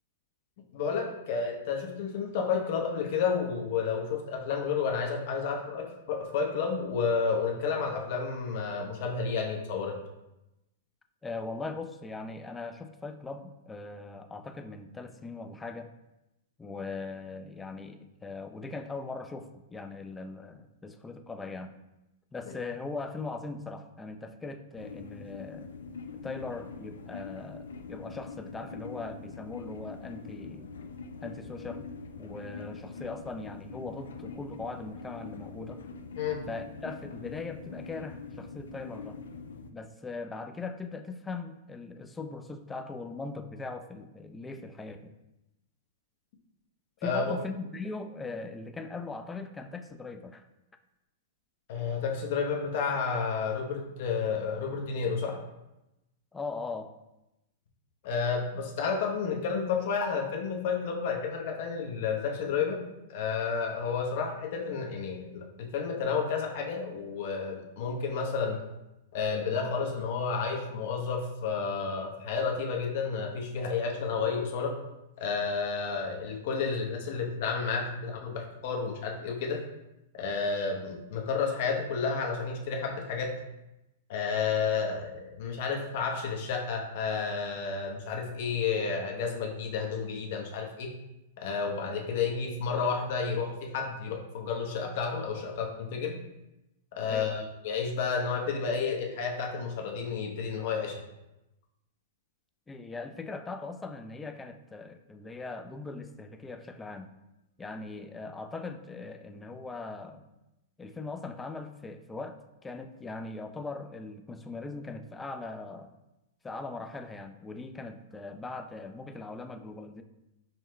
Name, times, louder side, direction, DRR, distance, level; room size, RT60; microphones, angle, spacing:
voice 1, 0.7-10.0 22.5-22.6 36.2-36.4 47.0-47.3 51.7-55.4 58.0-62.8 63.1-68.6 69.1-74.8 75.2-79.6 80.1-83.3 84.1-90.9 91.4-96.2 96.9-101.0, left 5 dB, 55° left, 1 dB, 0.9 m, -31 dB
voice 2, 11.2-15.9 16.6-21.7 22.3-25.7 26.2-30.7 31.2-31.9 32.2-35.8 36.5-39.2 39.7-45.1 47.0-50.5 56.3-56.9 97.0-97.5 102.7-107.1 107.6-110.2 110.8-115.9 116.4-120.0, left 3 dB, 10° left, 7 dB, 0.3 m, -40 dB
sound 1, 24.8-39.7, left 5 dB, 85° left, 0.4 m, -43 dB
5.5 x 2.2 x 3.2 m, 0.94 s
hypercardioid pair, 125°, 0 cm